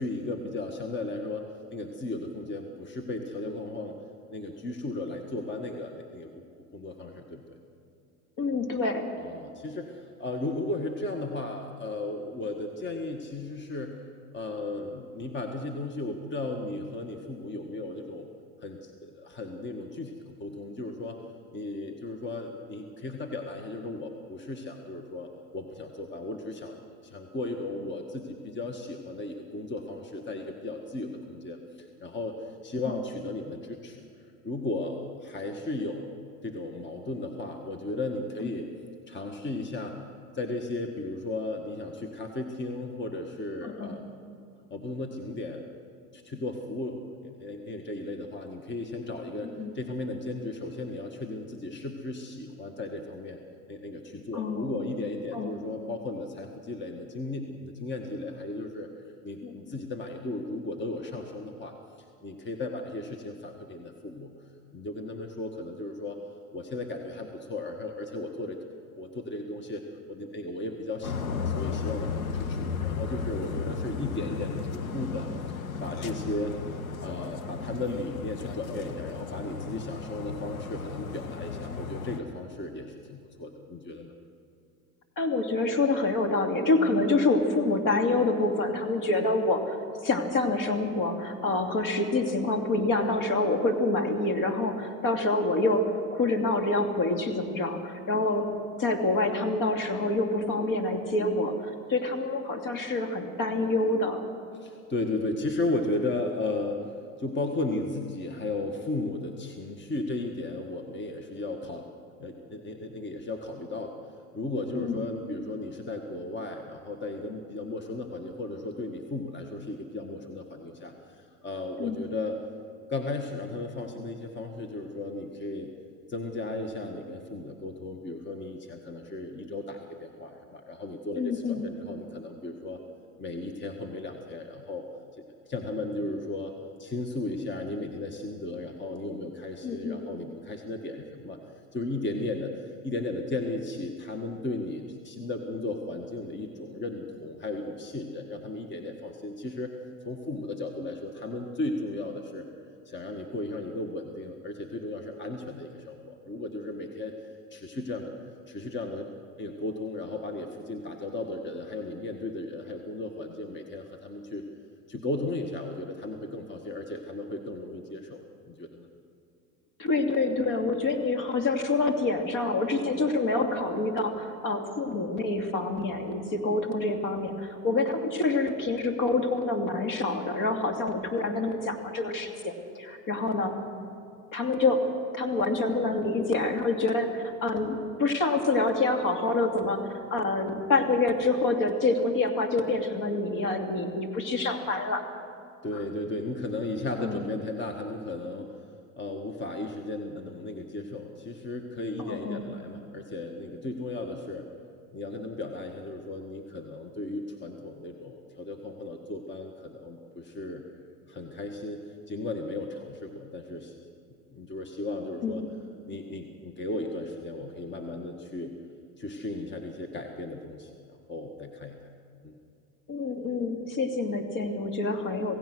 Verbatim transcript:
是一个比较相对来说那个自由的空间，不是被条条框框那个拘束着来坐班那个那那个工作方式，对不对？嗯，对。哦，其实呃，如如果是这样的话，呃，我的建议其实是，呃，你把这些东西，我不知道你和你父母有没有那种很很那种具体的沟通，就是说你就是说你可以和他表达一下，就是说我不是想就是说我不想坐班，我只是想想过一种我自己比较喜欢的一个工作方式，在一个比较自由的空间，然后希望取得你们的支持。如果还是有这种矛盾的话，我觉得你可以尝试一下，在这些比如说你想去咖啡厅，或者是呃呃不同的景点去去做服务那这一类的话，你可以先找一个这方面的兼职。首先你要确定自己是不是喜欢在这方面那那个去做。如果一点一点就是说，包括你的财富积累、你的经验、你的经验积累，还有就是你你自己的满意度如果都有上升的话，你可以再把这些事情反馈给你的父母。你就跟他们说，可能就是说，我现在感觉还不错，而而且我做的我做的这个东西，我的那个我也比较喜欢，所以希望你能支持。然后就是我觉得是一点一点逐步的把这些呃把他们的理念去转变一下，然后把你自己想生活的方式和他们表达一下。我觉得这个方式也是挺不错的，你觉得呢？哎，我觉得说的很有道理，这可能就是我父母担忧的部分，他们觉得我想象的生活，呃，和实际情况不一样，到时候我会不满意，然后到时候我又哭着闹着要回去怎么着，然后在国外他们到时候又不方便来接我，所以他们好像是很担忧的。对对对，其实我觉得，呃，就包括你自己还有父母的情绪这一点，我们也是要考，呃，那那那那个也是要考虑到的。如果就是说，比如说你是在国外，然后在一个比较陌生的环境，或者说对你父母来说是一个比较陌生的环境下，呃，我觉得刚开始让他们放心的一些方式，就是说你可以增加一下你跟父母的沟通。比如说你以前可能是一周打一个电话，是吧？然后你做了这次转变之后，你可能比如说每一天或每两天，然后向他们就是说倾诉一下你每天的心得，然后你有没有开心，然后你不开心的点是什么，就是一点点的、一点点的建立起他们对你新的工作环境的一种认同，还有一种信任，让他们一点点放心。其实从父母的角度来说，他们最重要的是想让你过上一个稳定，而且最重要是安全的一个生活。如果就是每天持续这样的、持续这样的那个沟通，然后把你附近打交道的人，还有你面对的人，还有工作环境，每天和他们去去沟通一下，我觉得他们会更放心，而且他们会更容易接受。你觉得呢？对对对，我觉得你好像说到点上了。我之前就是没有考虑到呃父母那一方面以及沟通这一方面，我跟他们确实是平时沟通的蛮少的，然后好像我突然跟他们讲了这个事情，然后呢，他们就他们完全不能理解，然后觉得嗯，不上次聊天好好的，怎么呃半个月之后的这通电话就变成了你呃你你不去上班了？对对对，你可能一下子转变太大，他们可能呃无法一时间能那个接受。其实可以一点一点的来嘛，而且那个最重要的是，你要跟他们表达一下，就是说你可能对于传统那种条条框框的坐班可能不是很开心，尽管你没有尝试过，但是你就是希望就是说你你你给我一段时间，我可以慢慢的去去适应一下这些改变的东西，然后再看一看。嗯嗯嗯，谢谢你的建议，我觉得很有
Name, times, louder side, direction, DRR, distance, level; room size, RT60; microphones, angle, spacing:
voice 1, 0.0-1.4 1.7-4.0 4.3-6.3 6.7-7.6 9.2-14.0 14.3-18.3 18.6-21.2 21.5-34.0 34.4-36.1 36.4-38.7 39.1-39.9 40.3-44.2 44.7-45.6 46.1-53.4 53.7-58.9 59.2-61.8 62.2-64.3 64.7-66.2 66.5-68.6 68.9-69.8 70.1-76.5 77.0-84.1 104.5-106.9 107.2-111.9 112.2-113.9 114.3-122.4 122.9-125.7 126.1-132.8 133.2-134.8 135.2-136.5 136.8-141.4 141.7-149.8 150.0-152.5 152.8-158.1 158.5-159.1 159.4-164.4 164.9-168.2 168.5-168.9 195.6-198.5 199.0-204.5 204.9-210.6 211.1-213.8 214.3-215.4 215.9-218.5 219.0-220.7 221.1-221.8 222.2-222.3, left 2 dB, 25° left, 4 dB, 1.8 m, -35 dB
voice 2, 8.4-9.1 38.4-38.5 43.6-43.9 49.6-49.7 54.3-54.8 55.3-55.5 59.4-59.7 85.2-89.8 90.0-98.5 98.8-104.2 114.8-115.0 121.8-122.0 131.2-131.7 139.6-140.1 169.8-183.6 184.3-184.8 185.1-195.0 197.0-197.2 202.1-202.4 215.2-215.3 222.9-225.4, left 2 dB, 50° left, 4 dB, 2.8 m, -27 dB
sound 1, 71.0-82.2, left 5 dB, 85° left, 1.6 m, -34 dB
27.5 x 17.0 x 6.3 m, 2.4 s
hypercardioid pair, 80°, 42 cm